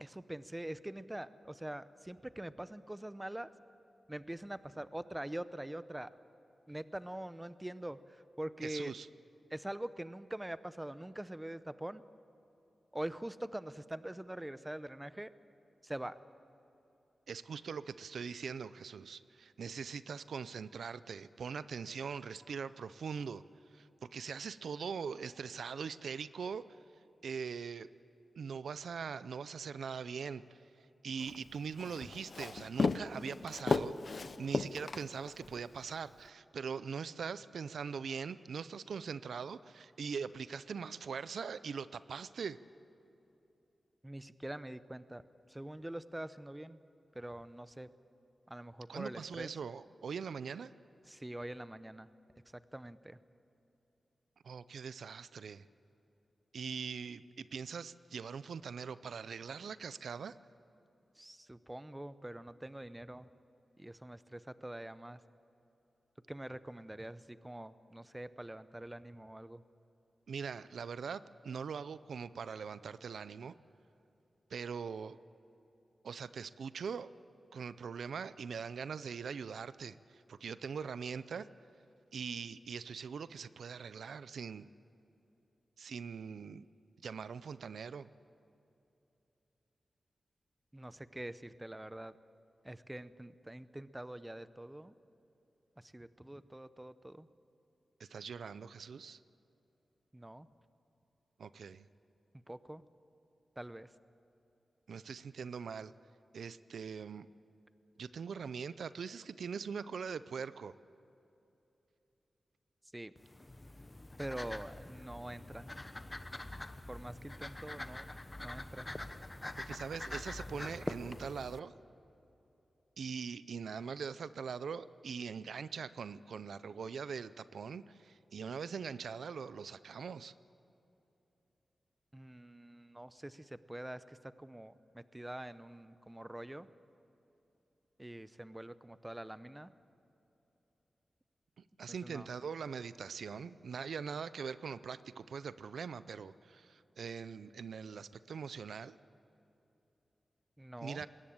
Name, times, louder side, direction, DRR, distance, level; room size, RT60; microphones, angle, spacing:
voice 1, 0.0-3.5 4.1-6.1 6.7-8.9 9.5-12.0 12.9-15.3 15.8-16.2 44.0-45.2 45.5-46.8 47.1-47.9 48.5-49.5 51.1-52.1 52.5-53.2 61.2-63.3 63.8-65.2 66.3-69.6 90.7-92.1 92.6-94.9 95.8-97.3 100.1-100.5 102.3-102.8 103.6-103.9 112.9-113.1 114.2-115.7 116.9-118.1 118.4-118.9 132.1-136.7 138.0-139.7 142.0-142.3 150.6-151.1, right 1 dB, 10° right, 14 dB, 0.7 m, -44 dB
voice 2, 8.6-9.1 17.3-23.4 23.7-26.8 27.2-27.9 28.4-30.6 31.0-42.6 48.9-50.7 54.4-55.7 56.5-60.3 70.3-73.6 74.5-75.2 76.0-77.1 77.5-81.5 82.1-84.7 85.8-86.7 87.0-88.1 98.0-99.2 101.4-101.9 104.9-105.9 106.3-107.3 108.0-110.7 119.7-121.7 123.0-130.3 141.8-149.0 150.8-151.1, right 6 dB, 90° right, 15 dB, 0.5 m, -42 dB
Walk footsteps, 31.2-35.6, left 4 dB, 55° left, 0.7 m, -35 dB
sound 1, 113.2-121.6, left 2 dB, 20° left, 0.9 m, -45 dB
21.0 x 17.5 x 8.8 m, 2.9 s
wide cardioid pair, 105°, 0 cm